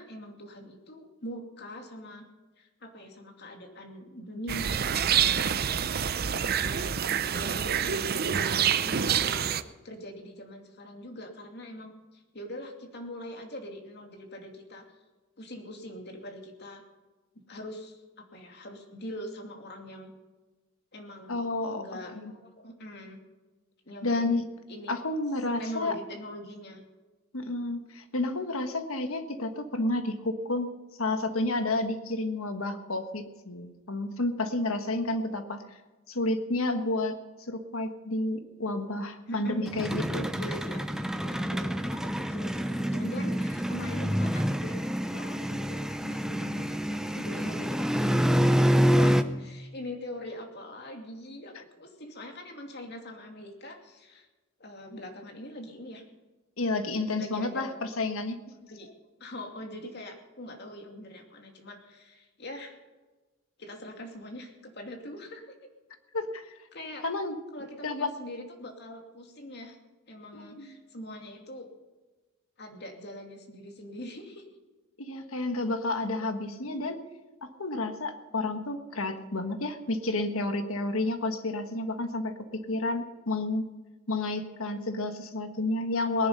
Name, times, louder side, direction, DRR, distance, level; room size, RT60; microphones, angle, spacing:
voice 1, 0.0-2.3 2.6-5.8 6.2-14.8 15.4-16.8 17.5-20.1 20.9-21.4 21.7-23.2 23.9-24.2 24.7-25.0 25.6-26.8 39.3-39.6 40.3-44.8 45.1-54.3 54.6-56.0 57.2-57.8 58.5-58.9 59.2-62.8 63.6-65.5 66.7-67.0 67.5-69.8 70.1-71.7 72.6-74.4, left 1 dB, 50° left, 3 dB, 2.7 m, -43 dB
sound 1, 4.5-9.6, right 8 dB, 45° right, 0.6 m, -27 dB
voice 2, 21.3-21.8 22.1-22.3 24.0-24.4 24.9-25.9 27.3-30.7 31.0-35.6 36.1-37.1 37.4-40.3 51.5-51.6 56.6-58.4 66.1-66.6 67.0-68.1 70.3-70.8 75.0-77.0 77.4-83.7 84.1-86.3, left 2 dB, 80° left, 8 dB, 1.5 m, -30 dB
sound 2, 39.7-49.2, equal, 5° right, 0.7 m, -27 dB
19.0 x 11.0 x 5.6 m, 1.2 s
head